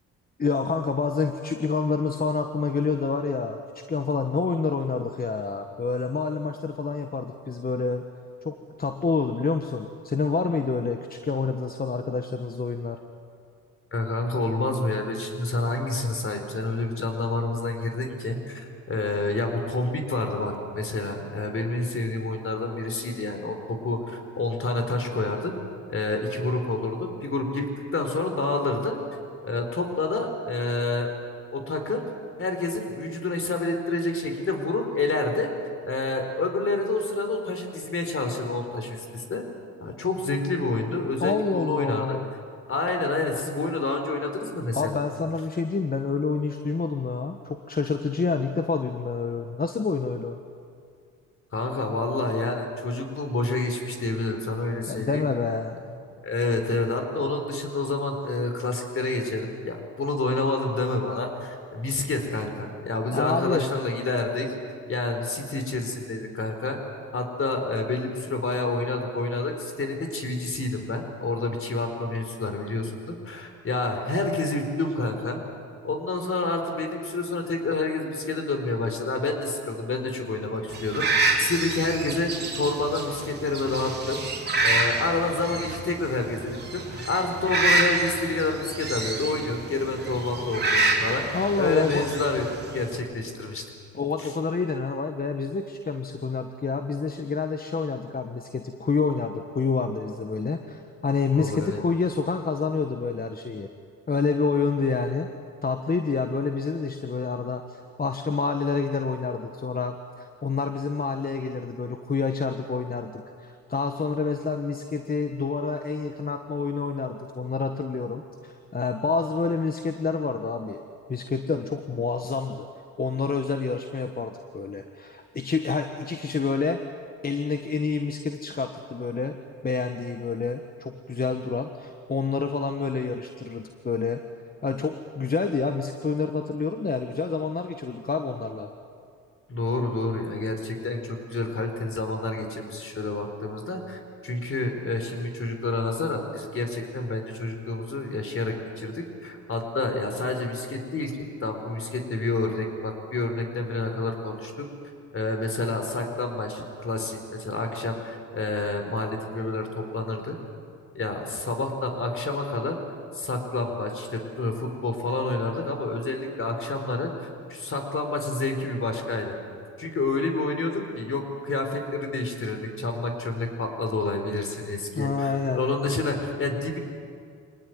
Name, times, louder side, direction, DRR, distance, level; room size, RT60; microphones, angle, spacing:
voice 1, 0.4-8.0 8.4-13.0 41.2-42.3 44.7-50.4 54.9-55.8 63.1-63.7 91.3-92.1 93.9-103.7 104.1-105.3 105.6-120.8 121.1-122.7 123.0-126.8 127.2-129.4 129.6-134.2 134.6-138.7 174.9-175.6, left 4 dB, 30° left, 6 dB, 1.4 m, -28 dB
voice 2, 13.9-25.5 25.9-29.0 29.4-31.1 31.5-32.0 32.4-35.5 35.8-39.4 39.8-42.2 42.7-45.0 51.5-55.2 56.2-64.5 64.9-66.8 67.1-75.4 75.8-84.2 84.6-91.2 91.6-93.6 94.2-94.3 101.3-101.8 139.5-154.7 155.1-160.4 160.9-162.8 163.1-169.3 169.8-176.8, left 3 dB, 45° left, 5 dB, 4.6 m, -28 dB
sound 1, 80.7-93.0, right 2 dB, 35° right, 4.1 m, -28 dB
25.5 x 19.5 x 9.3 m, 2.3 s
cardioid pair, 90°, 30 cm